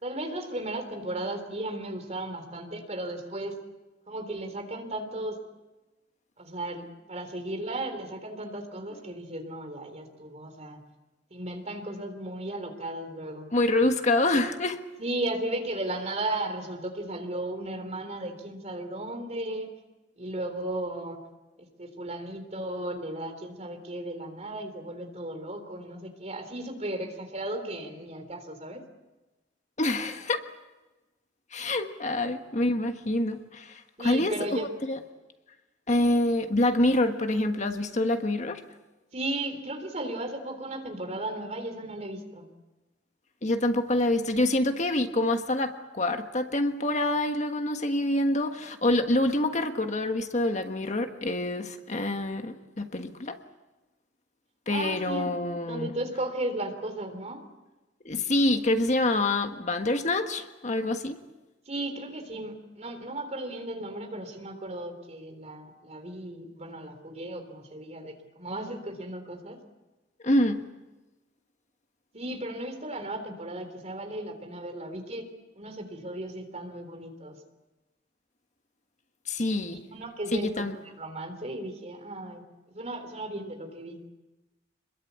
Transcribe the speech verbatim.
Tal vez las primeras temporadas sí, a mí me gustaron bastante, pero después como que le sacan tantos, o sea, para seguirla le sacan tantas cosas que dices, no, ya, ya estuvo, o sea, se inventan cosas muy alocadas luego. Muy rebuscado. Sí, así de que de la nada resultó que salió una hermana de quién sabe dónde y luego este fulanito le da quién sabe qué de la nada y se vuelve todo loco y no sé qué, así súper exagerado que ni al caso, ¿sabes? Ay, me imagino. ¿Cuál Sí, es pero yo otra? Eh, Black Mirror, por ejemplo. ¿Has visto Black Mirror? sí, creo que salió hace poco una temporada nueva y esa no la he visto. Yo tampoco la he visto. Yo siento que vi como hasta la cuarta temporada y luego no seguí viendo. O lo, lo último que recuerdo haber visto de Black Mirror es eh, la película. Ah, Pero sí, donde tú escoges las cosas, ¿no? sí, creo que se llamaba Bandersnatch o algo así. Sí, creo que sí. No, no me acuerdo bien del nombre, pero sí me acuerdo que la, la vi, bueno, la jugué o como se diga, de que como vas escogiendo cosas. Mm. Sí, pero no he visto la nueva temporada, quizá vale la pena verla. Vi que unos episodios sí están muy bonitos. Vi Sí, uno que es sí, yo de como también. de romance y dije, ay, suena, suena bien de lo que vi.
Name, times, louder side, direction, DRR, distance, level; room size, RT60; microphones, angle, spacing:
voice 1, 0.0-3.6 4.1-5.4 6.4-10.8 11.3-13.5 15.0-19.8 20.2-21.2 21.6-28.8 34.0-34.7 39.1-42.5 54.7-57.4 61.7-69.6 72.1-75.3 75.6-77.4 79.7-82.5 82.7-84.0, right 1 dB, 35° right, 6 dB, 3.6 m, -35 dB
voice 2, 13.5-14.8 29.8-30.4 31.5-34.6 34.9-35.0 35.9-38.6 43.4-53.4 54.7-55.9 58.0-61.2 70.2-70.6 79.3-79.8 80.3-80.7, left 1 dB, 40° left, 6 dB, 1.4 m, -26 dB
26.5 x 22.0 x 8.4 m, 1.1 s
head